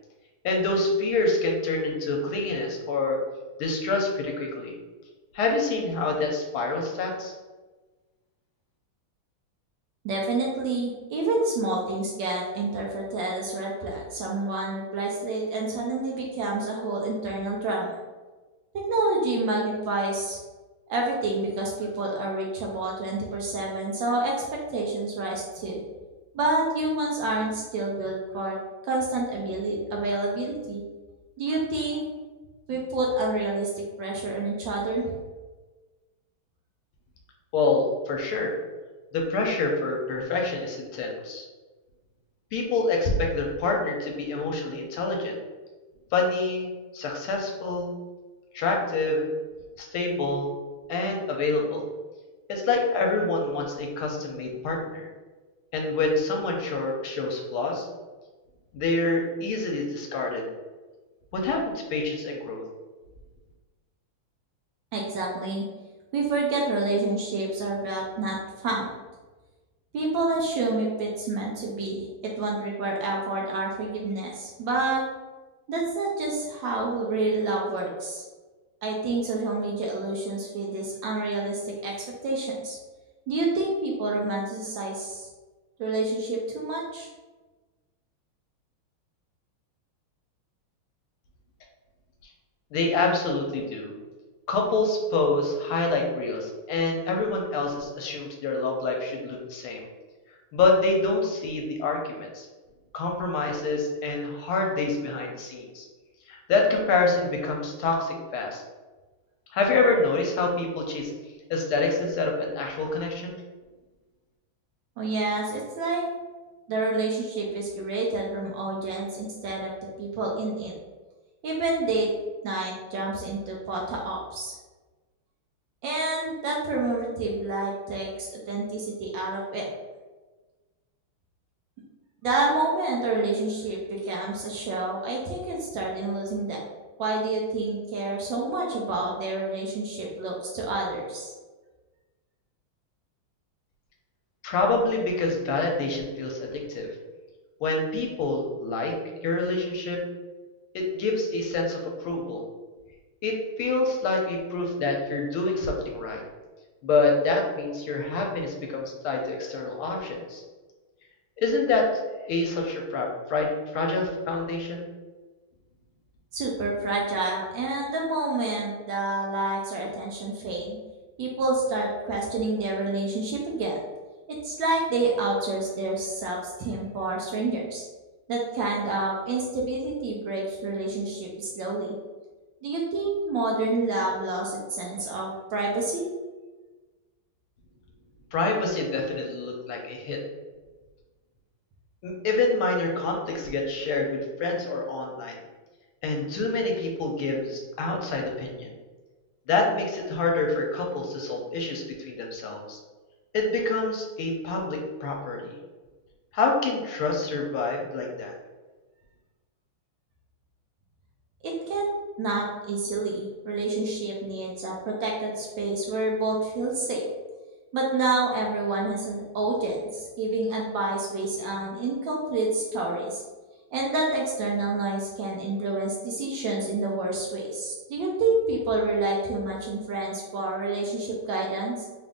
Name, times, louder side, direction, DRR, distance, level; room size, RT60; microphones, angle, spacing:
voice 1, 0.4-3.2 3.6-4.7 5.3-7.3 37.5-38.5 39.1-41.5 42.5-45.4 46.1-47.9 48.5-49.3 49.8-50.5 50.9-51.8 52.5-55.1 55.7-57.9 58.7-60.5 61.3-62.6 92.7-93.9 94.5-99.8 100.5-102.5 102.9-105.9 106.3-108.6 109.5-111.1 111.5-113.4 144.4-146.9 147.6-148.9 149.2-150.0 150.7-152.4 153.2-156.2 156.8-160.4 161.4-164.9 188.3-190.2 192.0-195.4 196.0-198.7 199.5-202.8 203.3-205.5 206.3-208.3, left 3 dB, 80° left, 1 dB, 1.4 m, -27 dB
voice 2, 10.0-18.0 18.9-20.4 20.9-25.8 26.3-28.6 28.9-30.8 31.4-32.0 32.7-35.1 64.9-65.6 66.1-68.8 69.9-75.0 75.7-78.2 78.8-82.8 83.3-85.3 85.8-87.1 115.0-116.1 116.7-119.7 120.0-120.7 121.4-122.1 122.4-124.5 125.8-129.6 132.2-136.6 137.0-141.3 166.3-170.8 171.2-173.7 174.3-177.8 178.3-182.0 182.6-186.1 211.4-217.0 217.7-223.2 223.7-231.9, right 2 dB, 70° right, -1 dB, 1.2 m, -28 dB
3.7 x 2.4 x 3.4 m, 1.3 s
omnidirectional pair, 2.4 m